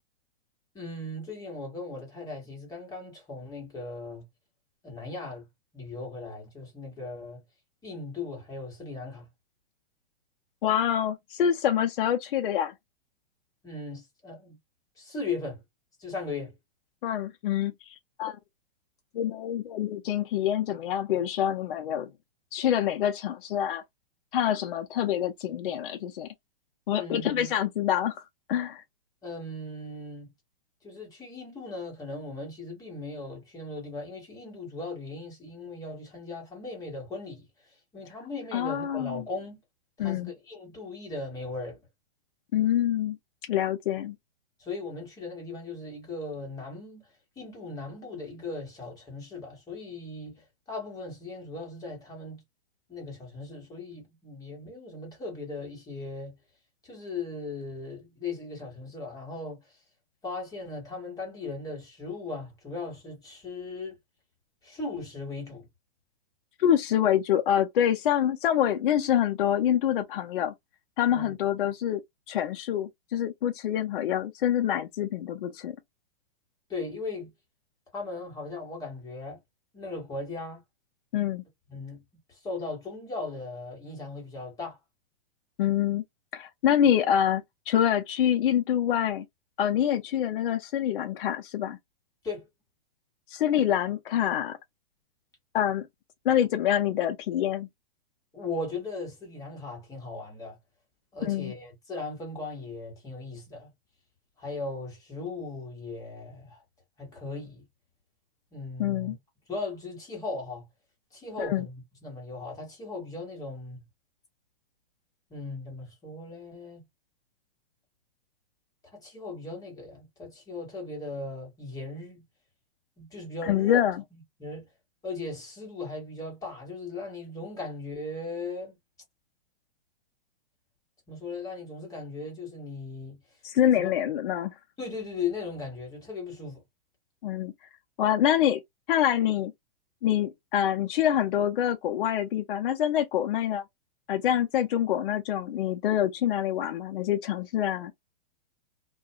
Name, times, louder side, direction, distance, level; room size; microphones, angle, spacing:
voice 1, 0.7-4.3 4.8-5.5 5.7-7.4 7.8-9.3 13.6-14.6 15.0-15.6 16.0-16.5 26.9-27.5 29.2-30.3 30.8-37.5 37.9-39.6 40.0-41.8 44.6-47.0 47.4-52.4 52.9-56.3 56.8-59.8 60.2-63.9 64.6-65.7 71.1-71.3 76.7-77.3 77.9-79.4 79.7-80.6 81.7-82.0 82.3-84.8 92.2-92.5 98.3-100.6 101.1-103.7 104.4-106.6 107.0-107.6 108.5-109.2 109.5-110.7 111.1-113.9 115.3-116.8 118.9-122.2 123.0-123.8 124.1-124.6 125.0-128.8 131.1-133.2 133.7-133.9 134.8-136.6, left 3 dB, 10° left, 1.1 m, -38 dB
voice 2, 10.6-12.7 17.0-18.4 19.1-22.1 22.5-23.8 24.3-26.3 26.9-28.2 28.5-28.8 38.5-39.2 40.0-40.3 42.5-43.2 43.5-44.2 66.6-70.5 71.0-72.0 72.3-75.8 81.1-81.4 85.6-86.0 86.3-89.3 89.6-91.8 93.3-94.6 95.5-95.9 96.3-97.7 101.2-101.5 108.8-109.2 111.4-111.6 123.4-124.0 133.4-134.5 137.2-137.5 138.0-138.6 138.9-139.5 140.0-143.6 144.1-147.9, left 10 dB, 60° left, 0.5 m, -26 dB
2.3 x 2.2 x 2.7 m
hypercardioid pair, 150°, 30 cm